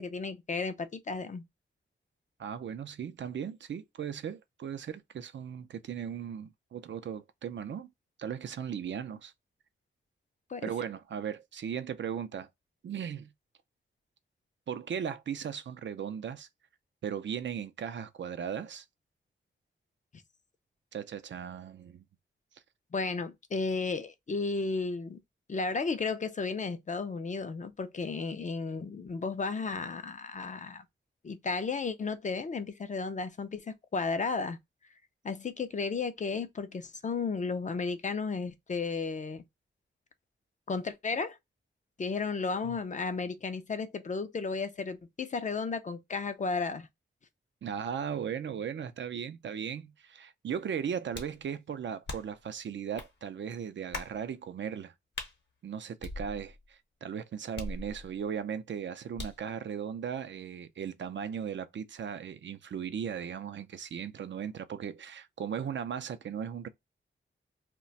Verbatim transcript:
que tiene que caer en patitas, digamos. Ah, bueno, sí, también, sí, puede ser, puede ser que son, que tienen un otro, otro tema, ¿no? Tal vez que sean livianos. Puede Pero ser. bueno, a ver, siguiente pregunta. ¿Por qué las pizzas son redondas, pero vienen en cajas cuadradas? Cha, cha, chan. Bueno, eh, y la verdad que creo que eso viene de Estados Unidos, ¿no? Porque en, en- vos vas a, a Italia y no te venden pizzas redondas, son pizzas cuadradas. Así que creería que es porque son los americanos, este, Contreras, que dijeron, lo vamos a a americanizar este producto y lo voy a hacer pizza redonda con caja cuadrada. Ah, bueno, bueno, está bien, está bien. Yo creería tal vez que es por la, por la facilidad, tal vez de, de agarrar y comerla. No se te cae. Tal vez pensaron en eso. Y obviamente hacer una caja redonda, eh, el tamaño de la pizza, eh, influiría, digamos, en que si entra o no entra. Porque como es una masa que no es un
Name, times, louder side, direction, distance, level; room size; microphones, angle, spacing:
voice 1, 0.0-1.4 10.5-10.6 22.9-25.2 25.5-30.8 31.2-34.6 35.2-39.4 40.7-41.4 42.0-46.9, left 4 dB, 40° left, 0.4 m, -33 dB
voice 2, 2.4-7.9 8.2-9.3 10.6-12.5 12.8-13.3 14.7-16.5 17.0-18.8 20.9-22.0 42.6-42.8 47.6-54.9 55.6-66.7, right 8 dB, 65° right, 0.4 m, -37 dB
sound 1, 51.1-51.4 52.1-52.4 53.0-53.1 53.9-54.2 55.2-55.3 56.0-56.7 57.6-58.2 59.2-59.5, left 2 dB, 60° left, 0.8 m, -40 dB
2.4 x 2.2 x 3.9 m
wide cardioid pair, 115°, 21 cm